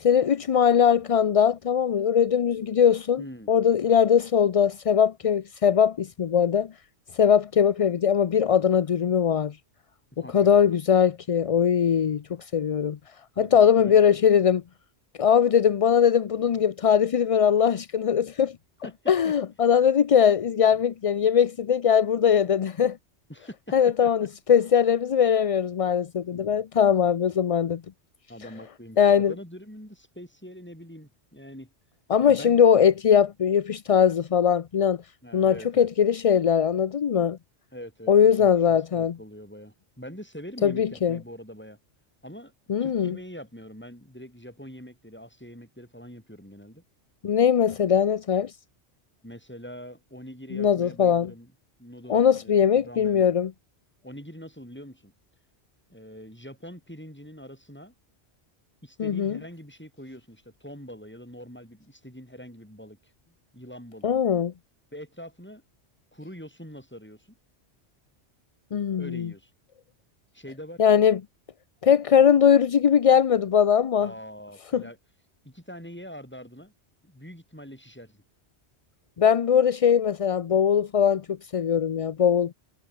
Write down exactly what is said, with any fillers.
Senin üç mahalle arkanda, tamam mı? Oraya dümdüz gidiyorsun. Hmm. Orada ileride solda Sevap Ke Sevap ismi bu arada. Sevap Kebap Evi diye ama bir Adana dürümü var. O kadar güzel ki. Oy çok seviyorum. Hatta adama bir ara şey dedim. Abi dedim bana dedim bunun gibi tarifini ver Allah aşkına dedim. Adam dedi ki gelmek yani yemek istedi gel burada ye dedi. Hani tamam spesiyallerimizi veremiyoruz maalesef dedi. Ben tamam abi o zaman dedim. Adam haklıymış. Yani Adana dürümün de spesiyeli ne bileyim. Yani ama ya şimdi ben o eti yap, yapış tarzı falan filan ha, bunlar evet çok evet. etkili şeyler anladın mı? Evet evet O yüzden yapılmış da zaten. sağlıklı oluyor baya. Ben de severim Tabii yemek ki. yapmayı bu arada baya. Ama Türk Hmm. yemeği yapmıyorum. Ben direkt Japon yemekleri, Asya yemekleri falan yapıyorum genelde. Ney mesela ne tarz? Mesela onigiri Noodle yapmaya falan. bayılırım. O Noodle, nasıl bir e, yemek ramen. bilmiyorum. Onigiri nasıl biliyor musun? Ee, Japon pirincinin arasına Hı istediğin hı. herhangi bir şeyi koyuyorsun. İşte ton balığı ya da normal bir istediğin herhangi bir balık. Yılan balığı. Aa. Ve etrafını kuru yosunla sarıyorsun. Öyle Hmm. yiyorsun. Şeyde var. Yani pek karın doyurucu gibi gelmedi bana ama. Aa, fela. İki tane ye ardı ardına. Büyük ihtimalle şişersin. Ben bu arada şey mesela bavulu falan çok seviyorum ya. Bavul.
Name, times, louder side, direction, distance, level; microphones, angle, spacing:
voice 1, 0.0-6.7 7.1-9.5 10.3-12.2 12.5-13.0 13.4-14.6 15.2-18.6 19.1-23.0 23.7-27.8 29.0-29.3 32.1-35.0 35.3-37.4 38.1-39.1 40.6-41.2 42.7-43.2 47.2-48.5 50.5-51.3 52.1-53.5 59.0-59.4 64.0-64.5 68.7-69.3 70.8-71.2 71.8-74.1 74.7-74.8 79.2-81.3 81.5-82.5, left 8 dB, 50° left, 0.4 m, -21 dB
voice 2, 3.2-3.5 10.1-10.7 13.4-14.0 18.8-19.3 23.3-23.7 24.0-24.1 28.3-31.7 32.2-32.6 35.2-35.9 37.7-41.8 42.2-42.5 42.8-46.8 49.2-51.5 51.8-52.6 52.8-53.3 54.0-55.1 55.9-57.9 58.8-64.2 64.9-65.6 66.1-67.3 69.0-69.5 70.3-71.1 74.0-75.0 75.4-76.7 77.0-78.2, equal, 10° left, 7.5 m, -43 dB
omnidirectional pair, 1.2 m